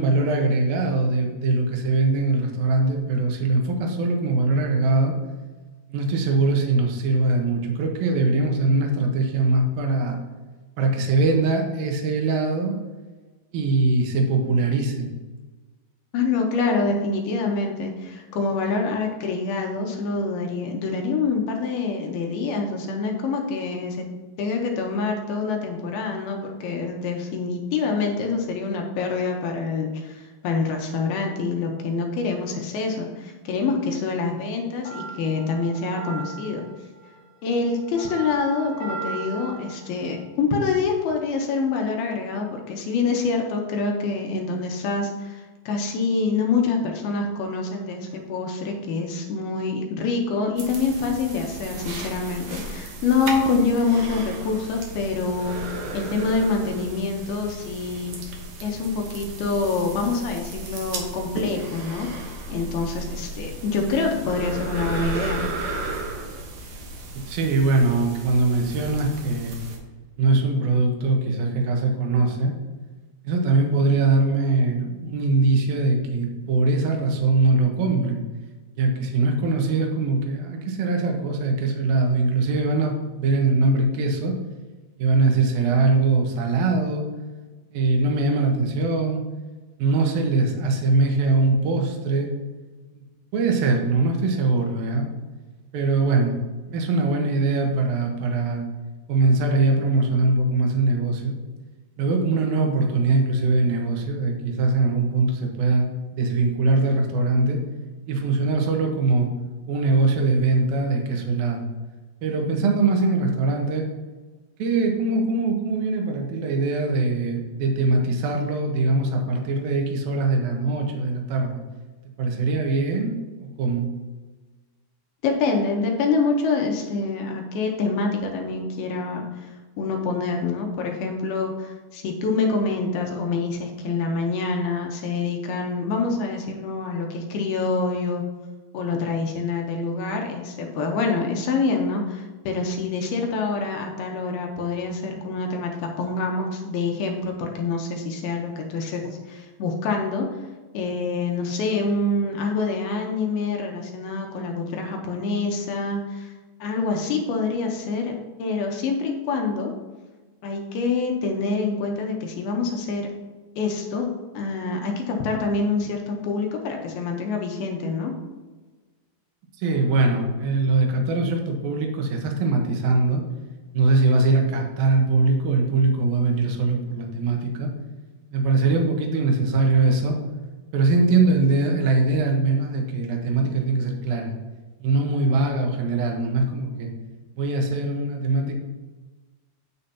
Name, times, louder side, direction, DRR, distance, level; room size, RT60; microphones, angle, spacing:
voice 1, 0.0-5.1 5.9-10.2 10.8-12.7 13.5-15.1 67.1-69.6 70.2-72.5 73.2-78.2 78.7-84.4 85.0-87.1 87.7-89.2 89.8-92.3 92.9-93.0 93.3-95.1 95.7-98.7 99.1-101.4 102.0-107.6 108.1-109.3 109.7-111.6 112.2-113.9 114.6-121.6 122.2-123.9 169.6-173.2 173.7-177.7 178.3-180.2 180.7-184.4 184.8-186.9 187.3-188.5, right 3 dB, 70° right, 2 dB, 2.7 m, -22 dB
voice 2, 16.1-24.0 24.4-36.6 37.4-55.6 55.9-58.1 58.6-65.4 125.2-129.5 129.8-138.2 138.7-145.7 146.0-150.3 150.7-156.3 156.6-159.7 160.4-163.0 163.6-168.1, left 4 dB, 75° left, 2 dB, 2.5 m, -26 dB
sound 1, 34.8-40.2, right 4 dB, 45° left, 1.0 m, -37 dB
sound 2, 50.6-69.8, right 2 dB, 90° right, 1.5 m, -34 dB
9.3 x 8.7 x 2.8 m, 1.3 s
omnidirectional pair, 5.0 m